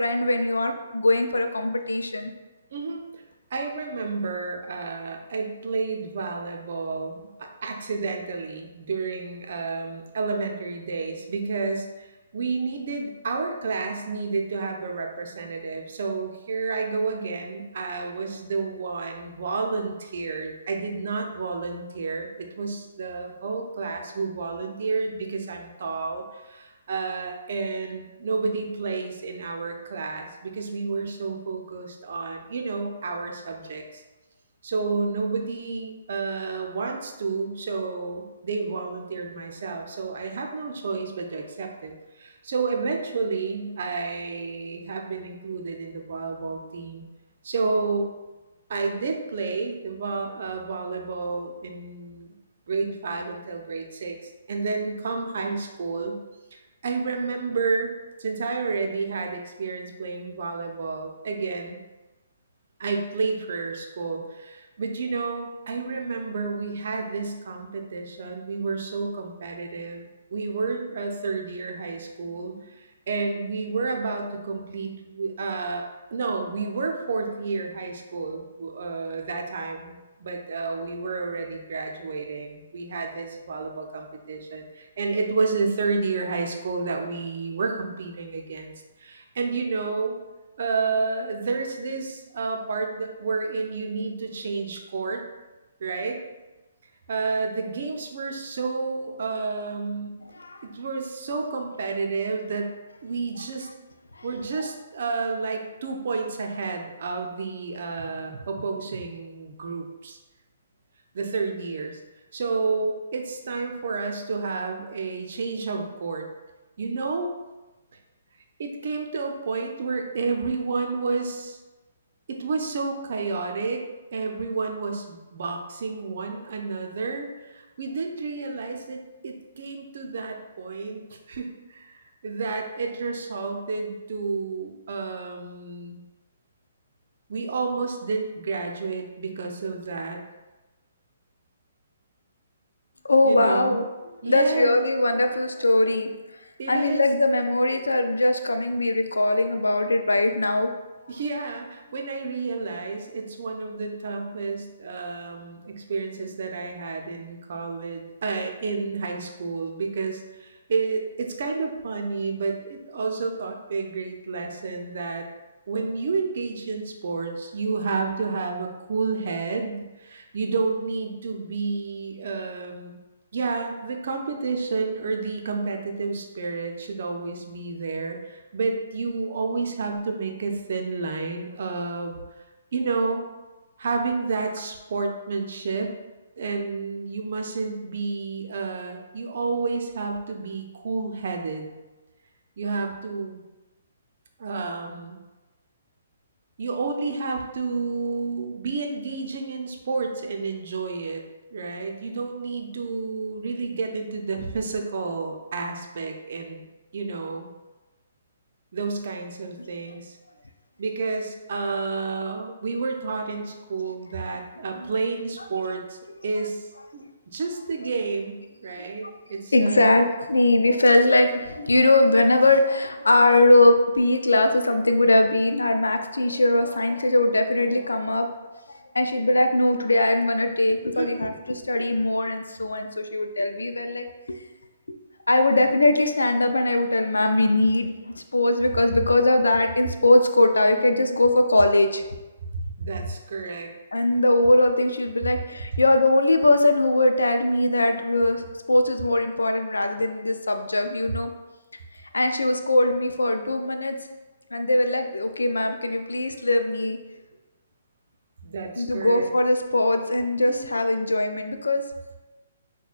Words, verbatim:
friend when you are going for a competition? Mhm. I remember uh, I played volleyball accidentally during um, elementary days because we needed, our class needed to have a representative. So here I go again. I was the one volunteered. I did not volunteer. It was the whole class who volunteered because I'm tall, uh, and nobody plays in our class because we were so focused on, you know, our subjects. So nobody uh, wants to, so they volunteered myself. So I have no choice but to accept it. So eventually, I have been included in the volleyball team. So I did play the vo- uh, volleyball in grade five until grade six. And then come high school, I remember, since I already had experience playing volleyball, again, I played for school. But you know, I remember we had this competition. We were so competitive. We were a third year high school and we were about to complete, uh, no, we were fourth year high school uh, that time, but uh, we were already graduating. We had this volleyball competition and it was the third year high school that we were competing against. And you know, uh, there's this uh, part that wherein you need to change court, right? Uh, the games were so um, it was so competitive that we just were just uh, like two points ahead of the uh, opposing groups, the third years. So it's time for us to have a change of court. You know, it came to a point where everyone was, it was so chaotic. Everyone was boxing one another. We didn't realize that it came to that point that it resulted to um, we almost didn't graduate because of that. Oh You know, wow, that's yeah, really wonderful story. it I feel is. like the memories are just coming me recalling about it right now. Yeah, when I realized it's one of the toughest um, experiences that I had in college, uh, in high school, because it, it's kind of funny, but it also taught me a great lesson that when you engage in sports, you have to have a cool head. You don't need to be, um, yeah, the competition or the competitive spirit should always be there, but you always have to make a thin line of, you know, having that sportsmanship, and you mustn't be uh you always have to be cool headed. You have to um you only have to be engaging in sports and enjoy it, right? You don't need to really get into the physical aspect and, you know, those kinds of things, because uh, we were taught in school that uh, playing sports is just a game, right? It's uh, Exactly. We felt like, you know, whenever our uh, P E class or something would have been, our maths teacher or science teacher would definitely come up and she'd be like, no, today I'm gonna take because you have to study more and so and so she would tell me. Well, like, I would definitely stand up and I would tell, ma'am, we need sports because because of that in sports quota, you can just go for college. that's correct. And the overall thing should be like, you're the only person who would tell me that uh, sports is more important rather than this subject, you know. And she was scolding me for two minutes. And they were like, okay, ma'am, can you please leave me That's to go for correct. the sports and just have enjoyment? Because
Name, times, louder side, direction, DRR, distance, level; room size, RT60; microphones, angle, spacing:
voice 1, 0.0-2.3 100.4-100.6 104.2-104.3 143.0-143.9 144.2-146.1 146.7-150.7 214.3-214.4 214.8-214.9 218.8-219.1 219.5-228.3 228.9-234.4 234.9-235.0 235.3-242.1 243.9-251.3 252.1-254.0 254.5-257.0 258.8-261.8, left 2 dB, 90° left, 6 dB, 0.4 m, -21 dB
voice 2, 2.7-3.2 3.5-12.1 12.3-34.0 34.6-47.1 47.4-48.1 48.7-52.3 52.7-54.2 54.5-56.2 56.5-57.9 58.2-61.8 62.8-75.8 76.1-90.2 90.6-95.2 95.8-96.2 97.1-100.2 100.6-102.7 103.0-103.7 104.2-110.2 111.1-112.0 112.3-116.3 116.8-117.3 118.6-121.6 122.3-123.8 124.1-131.9 132.2-136.0 137.3-140.2 143.2-143.8 144.2-144.8 146.6-147.1 151.1-165.2 165.7-172.9 173.3-182.2 182.7-183.2 183.8-185.9 186.4-191.7 192.6-193.4 194.4-195.2 196.6-201.2 201.5-206.7 206.9-207.5 208.7-210.2 210.8-216.0 216.2-216.7 216.9-217.0 217.3-220.0 230.9-231.2 238.7-239.1 239.8-239.9 242.5-243.7 245.2-245.3 245.7-245.8 251.1-251.2 258.4-259.3 260.5-260.8, right 4 dB, 60° right, 2 dB, 0.6 m, -30 dB
6.0 x 2.2 x 2.4 m, 1.1 s
hypercardioid pair, 140°, 0 cm